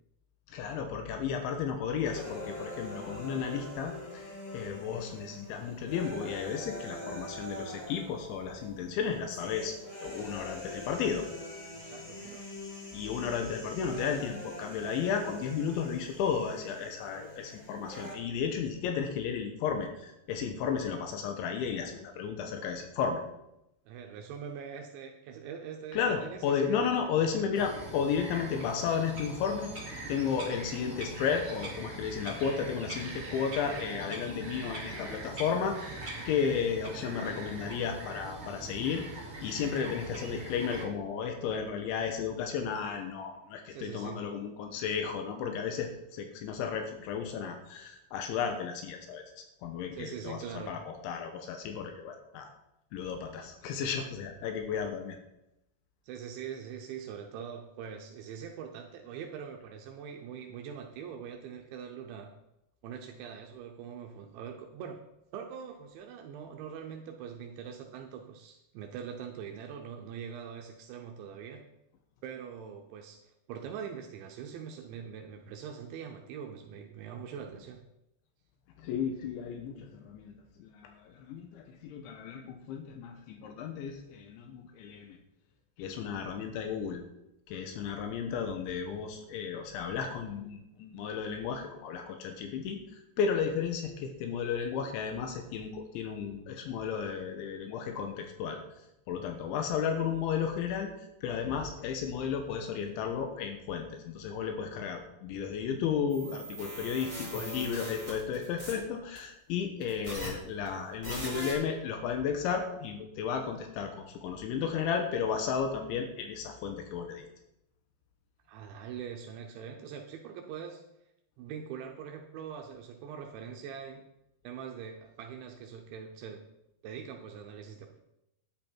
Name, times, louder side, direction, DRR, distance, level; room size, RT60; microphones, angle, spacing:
voice 1, 0.5-11.3 12.9-23.2 25.9-35.9 36.3-39.0 39.4-52.5 52.9-55.2 78.8-80.3 80.6-85.2 85.8-87.0 87.5-98.6 99.1-117.2, left 7 dB, 80° left, 5 dB, 3.4 m, -33 dB
sound 1, 2.1-18.1, left 1 dB, 35° left, 3.7 m, -44 dB
voice 2, 11.7-12.5 23.9-27.5 43.7-44.2 49.9-50.8 56.0-62.3 62.8-65.0 65.3-71.6 72.2-77.8 118.5-120.8 121.4-124.0 124.4-126.4 126.8-128.0, right 7 dB, 80° right, 3 dB, 3.2 m, -43 dB
Bird vocalization bird call bird song, 27.5-40.8, right 2 dB, 25° right, 1.4 m, -42 dB
sound 2, 106.1-108.7 109.2-109.3 109.8-110.3 110.7-110.8 111.0-111.5, right 1 dB, 5° left, 4.8 m, -40 dB
12.5 x 10.5 x 4.6 m, 0.86 s
omnidirectional pair, 5.4 m